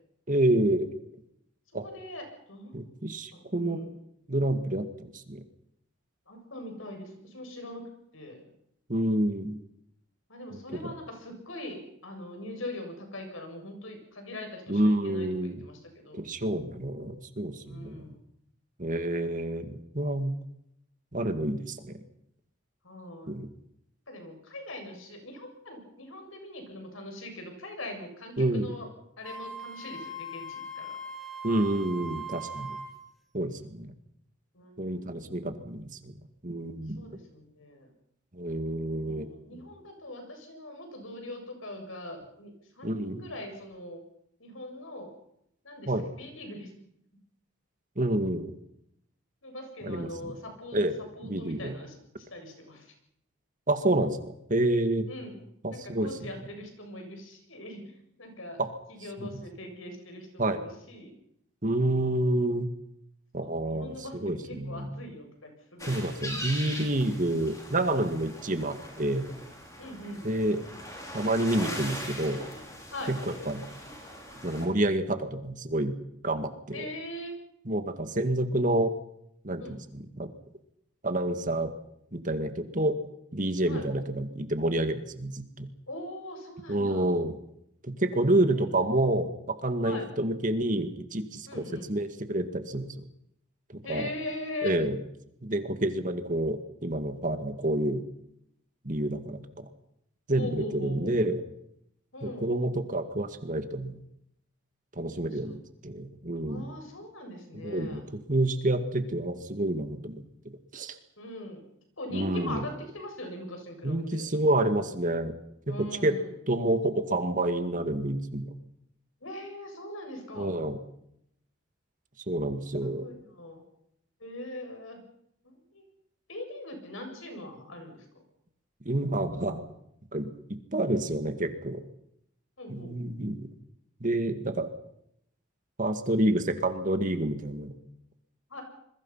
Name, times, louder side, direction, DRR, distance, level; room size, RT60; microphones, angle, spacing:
voice 1, 0.3-0.9 1.7-1.9 2.7-3.8 4.3-5.4 8.9-9.6 10.5-10.9 14.7-15.6 16.1-18.1 18.8-20.3 21.1-22.0 23.3-23.5 28.4-28.7 31.4-32.8 33.3-33.9 34.8-37.1 38.3-39.3 39.5-39.6 42.8-43.3 45.9-46.1 48.0-48.5 49.8-50.3 50.7-50.9 51.2-51.8 53.7-55.1 55.6-56.3 58.6-58.7 59.2-59.3 60.4-60.6 61.6-62.7 63.3-64.9 65.9-69.3 70.2-70.6 71.1-72.5 73.1-73.2 73.5-73.7 74.4-76.0 76.2-76.9 77.7-78.9 79.4-80.3 81.0-81.7 82.1-83.0 83.3-85.7 86.7-87.4 87.8-93.0 93.7-94.1 94.6-95.0 95.4-98.0 98.8-99.6 100.3-101.4 102.2-104.0 105.0-105.6 105.8-106.7 107.6-110.2 110.7-111.0 112.1-112.6 113.8-115.3 115.7-116.2 116.5-118.5 120.4-120.8 122.3-123.1 128.9-129.7 130.1-131.8 132.7-133.5 134.0-134.7 135.8-137.7, right 1 dB, 40° right, 8 dB, 2.1 m, -28 dB
voice 2, 1.8-2.7 3.3-3.9 6.3-7.9 8.1-8.4 10.3-16.2 17.6-18.2 22.8-23.4 24.1-28.9 29.2-30.9 34.5-35.4 37.0-37.9 38.5-38.6 39.0-44.0 44.4-45.1 45.6-45.9 46.2-46.7 49.4-50.9 51.2-51.9 52.3-52.9 55.1-55.4 55.7-57.9 58.2-58.6 58.9-60.6 60.9-61.1 63.4-66.2 69.8-70.2 72.9-73.1 76.7-77.3 79.6-79.8 83.7-83.8 85.9-87.1 88.1-88.8 89.8-90.1 91.5-91.9 93.8-94.8 100.3-101.2 102.1-102.5 105.2-105.6 106.4-108.1 111.2-111.6 112.0-114.2 115.7-116.3 119.2-120.5 122.8-123.6 124.2-125.0 125.4-125.8 126.3-128.0 132.6-132.9 138.5-138.6, left 1 dB, 70° left, 4 dB, 7.2 m, -41 dB
Wind instrument woodwind instrument, 29.2-33.0, right 1 dB, ahead, 3.8 m, -40 dB
sound 1, 65.8-74.7, equal, 15° left, 5.9 m, -41 dB
27.5 x 22.5 x 5.8 m, 0.74 s
head